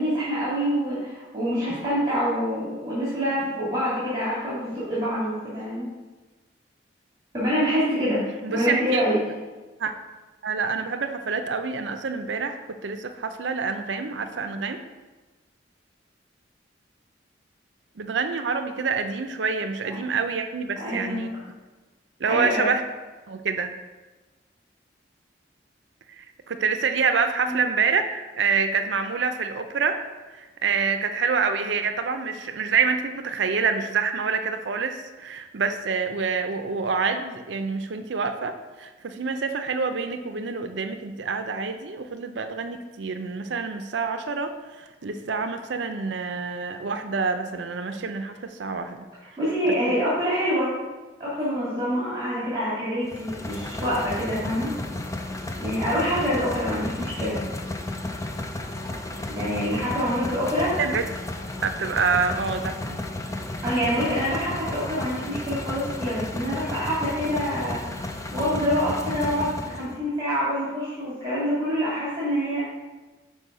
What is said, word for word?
الدنيا زحمة أوي و ومش هاستمتع و والناس كلّها فوق بعض كده عارفة وبتزُق بعض وكده يعني. فأنا باحس كده، والّا بُصّي أنتِ إيه رأيِك؟ ه لأ أنا باحب الحفلات أوي، أنا أصلًا امبارح كنت لسه في حفلة لأنغام، عارفة أنغام؟ بتغني عربي كده قديم شوية، مش قديم أوي يعني بس أيوه، يعني اللي هو أيوه. شبه وكده. كنت لسه ليها بقى في حفلة امبارح آآ كانت معمولة في الأوبرا، آآ كانت حلوة أوي، هي طبعًا مش مش زي ما أنتِ متخيلة، مش زحمة ولا كده خالص، بس و و وقعدت يعني مش وأنتِ واقفة، ففي مسافة حلوة بينِك وبين اللي قدامِك، أنتِ قاعدة عادي، وفضلت بقى تغني كتير من مثلًا من الساعة عشرة للساعة مثلًا واحدة مثلًا، أنا ماشية من الحفلة الساعة واحدة بُصّي بس هي الأوبرا حلوة، أوبرا منظمة قاعدة كده على كراسي مش مش واقفة كده فاهمة؟ يعني أروح حفلة الأوبرا ما عنديش مشكلة. يعني الحفلة معمولة في الأوبرا هتبقى آه زحمة. آه يعني بُصّي أنا أروح حفلة الأوبرا ما عنديش مشكلة خالص فيها، بس إن أنا أروح بقى حفلة كده وأفضل أقف كده وأقعد خمسين ساعة عقبال ما أخش والكلام ده كلّه، لأ حاسة إن هي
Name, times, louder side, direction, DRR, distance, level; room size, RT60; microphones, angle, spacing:
voice 1, 0.0-5.9 7.3-9.2 20.8-21.3 22.3-22.7 27.5-27.6 49.4-50.7 51.2-54.7 55.6-57.4 58.7-59.0 59.3-60.8 63.6-67.8 68.3-72.6, equal, 20° right, -9 dB, 2.2 m, -26 dB
voice 2, 8.4-9.0 9.8-9.9 10.4-14.8 18.0-21.3 22.2-22.8 23.3-23.7 26.1-30.0 30.3-49.1 49.6-49.7 60.8-61.1 61.6-63.0, right 5 dB, 75° right, 8 dB, 0.5 m, -27 dB
sound 1, 53.1-70.0, left 2 dB, 15° left, 0.5 m, -33 dB
6.2 x 4.6 x 5.5 m, 1.2 s
head